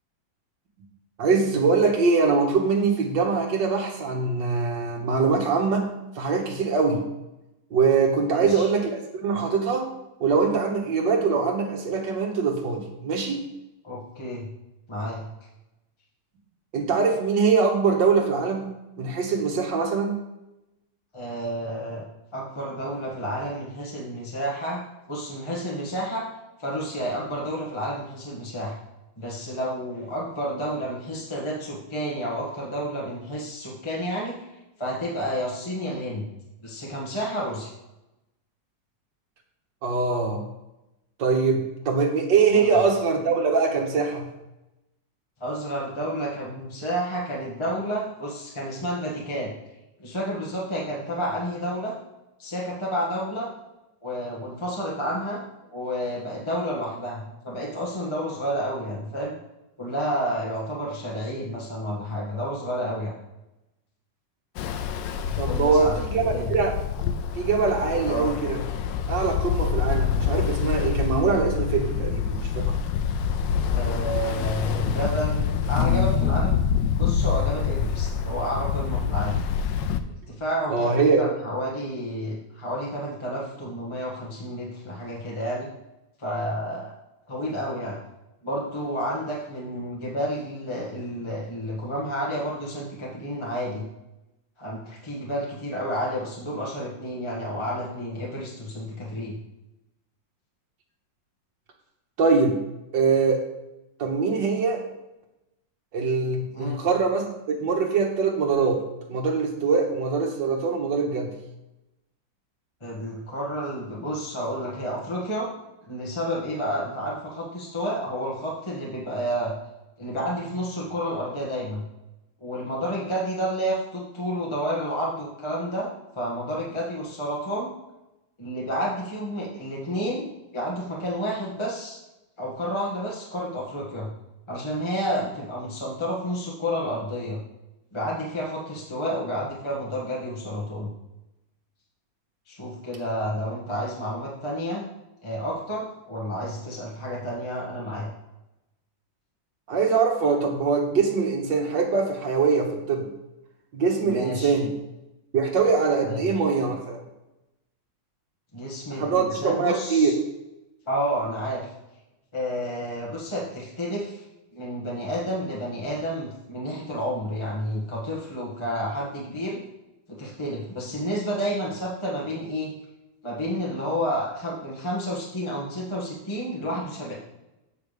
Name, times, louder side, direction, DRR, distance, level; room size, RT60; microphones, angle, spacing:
voice 1, 1.2-5.9 6.2-7.0 7.7-9.9 10.2-13.4 16.7-18.7 19.0-20.2 39.8-40.4 41.2-44.3 65.4-66.7 67.4-68.6 69.1-72.8 80.7-81.2 102.2-102.6 102.9-103.4 104.0-104.8 105.9-108.8 109.1-111.3 149.7-153.1 153.7-154.7 155.3-157.0 158.9-160.2, right 4 dB, 70° right, 2 dB, 1.9 m, -23 dB
voice 2, 8.3-8.7 13.8-14.4 14.9-15.2 21.1-22.1 22.3-24.8 25.1-26.3 26.6-28.7 29.2-34.4 34.8-36.2 36.6-37.7 42.5-42.7 45.4-49.5 50.0-51.9 52.4-53.5 54.0-55.4 55.7-59.3 59.8-63.1 65.4-66.5 68.0-68.3 73.7-76.6 76.9-79.4 80.3-85.7 86.2-86.9 87.3-88.0 88.4-93.8 94.6-99.4 106.5-106.8 112.8-115.5 115.8-119.5 120.0-121.8 122.4-125.9 126.1-127.7 128.4-130.3 130.5-132.0 132.4-134.1 134.5-137.4 137.9-140.9 142.5-144.9 145.2-148.1 154.0-154.5 156.0-156.2 158.5-160.1 160.9-161.7 162.3-164.2 164.5-169.6 170.1-172.7 173.2-177.1, equal, 15° left, -4 dB, 1.4 m, -30 dB
Ocean, 64.6-80.0, left 7 dB, 80° left, 1.3 m, -26 dB
8.3 x 3.5 x 6.5 m, 0.94 s
omnidirectional pair, 2.0 m